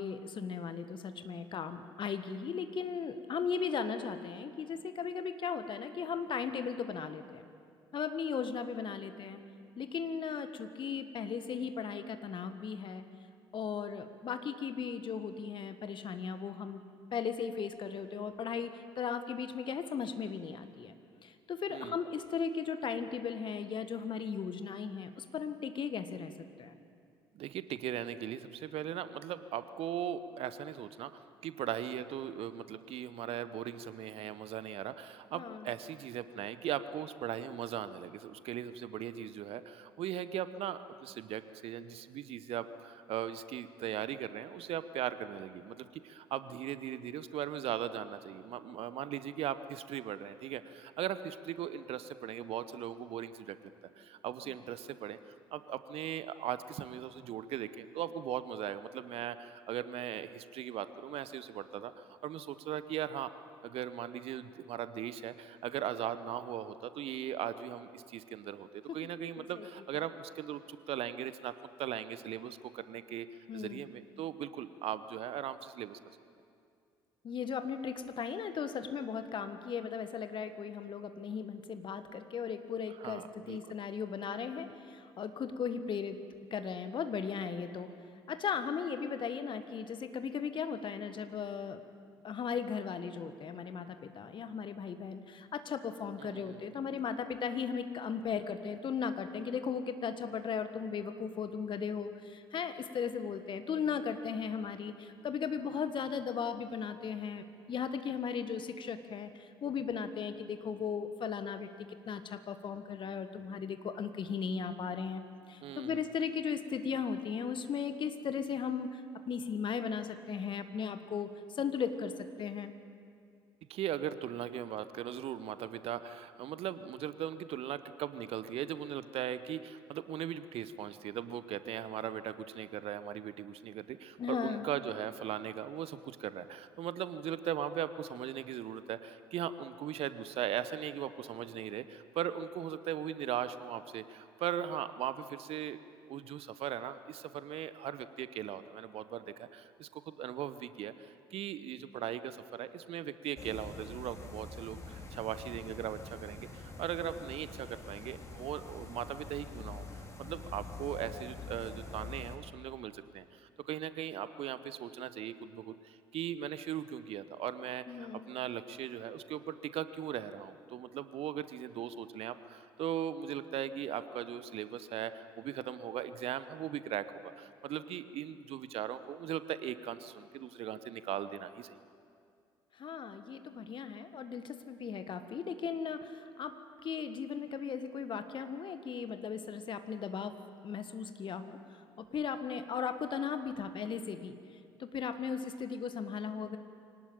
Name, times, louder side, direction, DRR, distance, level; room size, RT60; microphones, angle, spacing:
voice 1, 0.0-7.4 7.9-9.4 9.8-13.0 13.5-16.8 17.1-20.9 21.2-26.7 35.3-35.7 69.4-69.7 69.9-70.1 73.5-73.9 77.2-86.2 86.5-87.9 88.3-91.8 92.2-111.7 112.0-115.2 115.5-122.1 122.4-122.7 134.2-134.7 167.9-168.3 182.8-186.5 186.8-190.3 190.6-191.6 192.1-194.4 194.8-196.6, left 6 dB, 40° left, 9 dB, 1.6 m, -37 dB
voice 2, 27.3-31.1 31.4-53.6 54.0-63.3 63.6-71.5 71.8-73.3 73.5-76.0 83.0-83.6 96.2-96.6 115.6-116.0 123.7-145.8 146.1-181.8, right 10 dB, 55° right, 14 dB, 0.9 m, -39 dB
sound 1, 153.4-162.4, left 3 dB, 25° left, 3.3 m, -46 dB
24.0 x 18.5 x 9.0 m, 2.3 s
figure-of-eight pair, 50°, 12 cm